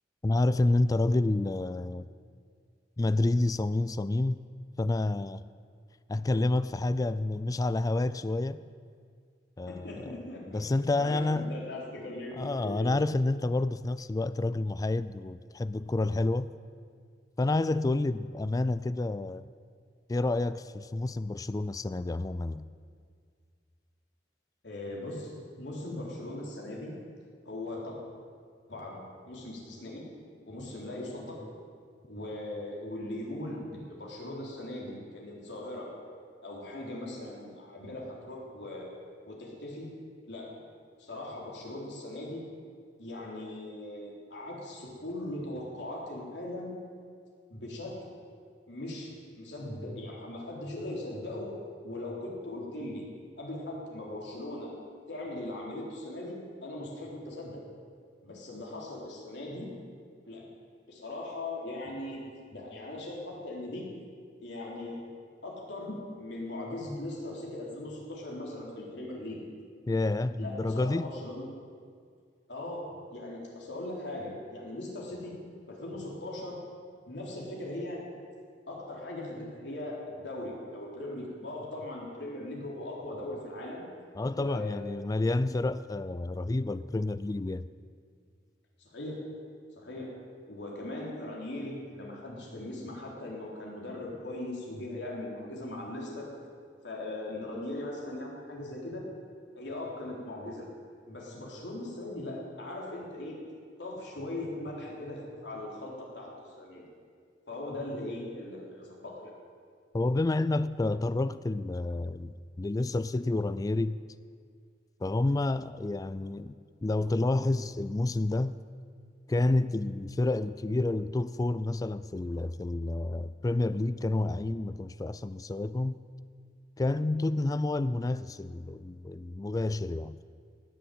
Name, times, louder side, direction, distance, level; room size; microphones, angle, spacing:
voice 1, 0.2-2.1 3.0-4.4 4.8-5.4 6.1-8.6 9.6-10.2 10.5-11.6 12.4-16.5 17.4-19.5 20.1-22.7 69.9-71.1 84.2-87.7 109.9-114.0 115.0-116.5 116.8-118.6 119.3-126.0 126.8-130.2, left 2 dB, 20° left, 0.3 m, -29 dB
voice 2, 9.7-10.6 11.0-12.9 24.6-26.9 27.5-28.0 28.7-29.0 29.3-30.0 30.5-31.4 32.1-35.9 36.4-38.9 39.3-39.9 40.3-40.5 41.0-42.4 43.0-46.7 47.5-48.0 48.7-49.1 49.4-51.5 51.8-53.0 53.4-54.7 55.1-57.6 58.2-59.7 60.2-60.4 60.9-62.2 62.5-63.9 64.4-65.0 65.4-69.4 70.4-71.5 72.5-75.3 75.7-76.6 77.1-78.0 78.7-83.8 84.3-85.0 88.9-89.2 89.7-90.1 90.5-96.3 96.8-99.1 99.6-100.6 101.1-103.4 103.8-106.8 107.5-109.3, left 1 dB, 70° left, 3.8 m, -39 dB
17.5 x 7.0 x 9.3 m
head